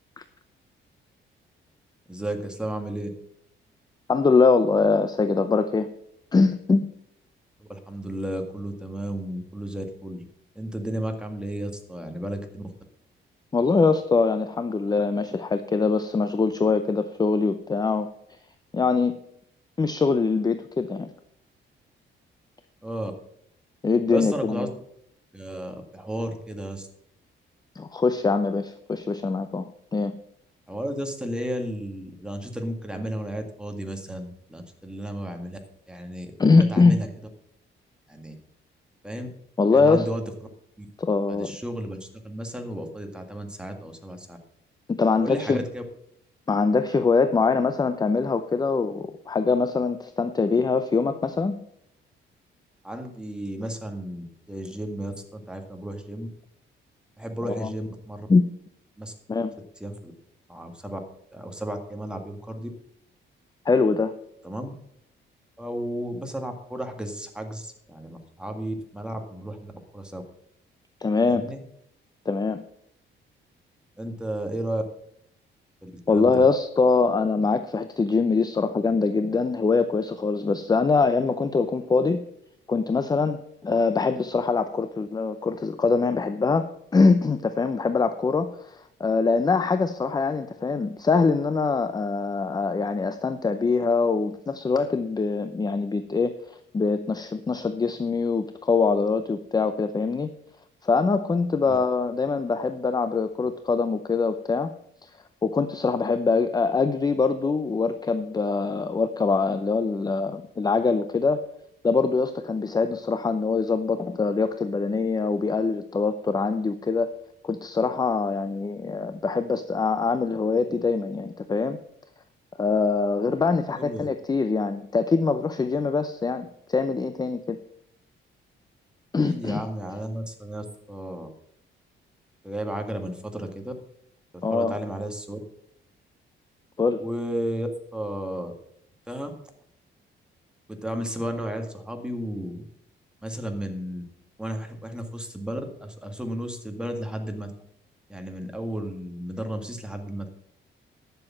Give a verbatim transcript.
ازيك يا اسلام عامل ايه؟ الحمد لله والله يا ساجد، اخبارك ايه؟ هو الحمد لله كله تمام وكله زي الفل. انت الدنيا معاك عامله ايه يا اسطى؟ يعني بقالك كتير مختفي. والله يا اسطى يعني الحمد لله ماشي الحال كده، بس مشغول شويه كده في شغلي وبتاع. يعني مش شغل للبيت وكده يعني. اه. ايه يا الدنيا اسطى انا كنت عاوز كده؟ آه، في حوار كده يا اسطى. خش يا عم يا باشا، خش يا باشا، انا معاك اهو. ايه؟ حوارات يا اسطى اللي هي ال- الانشطه اللي ممكن اعملها وانا قاعد فاضي، مثلا الانشطه اللي انا ما بعملها، يعني حاجات اعملها كده يعني. فاهم؟ والله يعني يا عندي وقت فراغ كتير. بعد اسطى، الشغل بشتغل مثلا وببقى فاضي بتاع ثماني ساعات او سبع ساعات. انت ما قول لي عندكش حاجات كده. ما عندكش هوايات معينه مثلا تعملها وكده، وحاجه مثلا تستمتع بيها في يومك مثلا؟ عندي مثلا زي الجيم يا اسطى، انت عارف انا بروح جيم. بحب اروح اه. الجيم اتمرن مثلا تمام. ست ايام في الاسبوع او سبع او سبع ايام العب يوم كارديو. حلو ده. تمام. او بس العب كوره، احجز حجز يعني مع اصحابي في ملعب نروح نلعب كوره سوا. تمام. فاهمني؟ تمام. انت ايه رايك في الكلام والله يا ده؟ اسطى انا معاك في حته الجيم دي، الصراحه جامده جدا، هوايه كويسه خالص. بس انا ايام ما كنت بكون فاضي كنت مثلا آه، بحب الصراحه العب كره ال- كره القدم، يعني بحبها. انت فاهم، بحب العب كوره. آه، لانها حاجه الصراحه، يعني انت فاهم، سهل ان انا آه، آه، يعني استمتع بيها، وفي نفس الوقت ب يعني بت ايه بتنش- بتنشط جسمي وبتقوي عضلاتي وبتاع وكده، فاهمني؟ فانا كنت ب... اه. دايما بحب العب كره قدم وكده وبتاع. وكنت الصراحة بحب أ- أجري برضو وأركب آه، وأركب ع- اللي هو ال- العجل وكده. ده برضو يا اسطى كان بيساعدني الصراحة إن هو يظبط لياقتي البدنية وبيقلل التوتر عندي وكده. كنت الصراحة يعني آه، بحب أست- أعمل الهوايات دي دايما، يعني أنت فاهم. آه غير بقى إن في حاجات حلو. تانية كتير، يعني أنت أكيد ما بتروحش الجيم، بس يعني بتعمل إيه تاني كده؟ اكيد يا عم، يعني انا مثلا يا اسطى كنت جايب عجله من فتره كده، كنت بحاول اه. اتعلم عليها السواقه. قول. ويا اسطى وقتها كنت بعمل سباق انا وعيال صحابي، ومثلا من وانا واحنا في وسط البلد أس- اسوق من وسط البلد لحد المتحف. يعني من اول ميدان رمسيس لحد المتحف.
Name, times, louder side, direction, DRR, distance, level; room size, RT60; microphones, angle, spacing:
voice 1, 2.1-3.1 7.6-10.2 10.6-12.6 22.8-23.1 24.1-24.7 25.3-26.9 30.7-35.6 35.9-36.3 36.6-37.1 38.1-38.4 39.0-39.3 39.7-40.2 40.8-40.9 41.3-44.4 45.2-45.8 52.8-56.3 57.2-58.3 59.0-59.1 59.8-60.1 60.5-61.0 61.3-62.7 64.4-64.7 65.6-70.2 71.3-71.6 74.0-74.8 75.8-76.4 101.6-101.8 123.8-124.1 129.3-131.3 132.4-133.7 134.3-135.4 137.0-138.5 139.1-139.3 140.7-142.6 143.2-144.0 144.4-147.5 148.1-150.3, right 1 dB, 5° right, 4 dB, 1.8 m, -33 dB
voice 2, 4.1-5.9 6.3-6.9 13.5-18.1 18.7-19.2 19.8-21.1 23.8-24.7 27.8-30.2 36.4-37.0 39.6-40.1 41.0-41.5 44.9-45.6 46.5-51.6 57.4-57.7 58.3-58.5 59.3-59.5 63.7-64.1 71.0-71.5 72.3-72.6 76.1-82.2 82.7-100.3 100.8-104.7 105.0-105.1 105.4-111.4 111.8-117.1 117.4-121.8 122.6-127.6 129.1-129.7 134.4-134.7 136.8-137.0, left 4 dB, 20° left, 10 dB, 0.6 m, -23 dB
11.0 x 6.9 x 7.4 m, 0.72 s
cardioid pair, 125°, 20 cm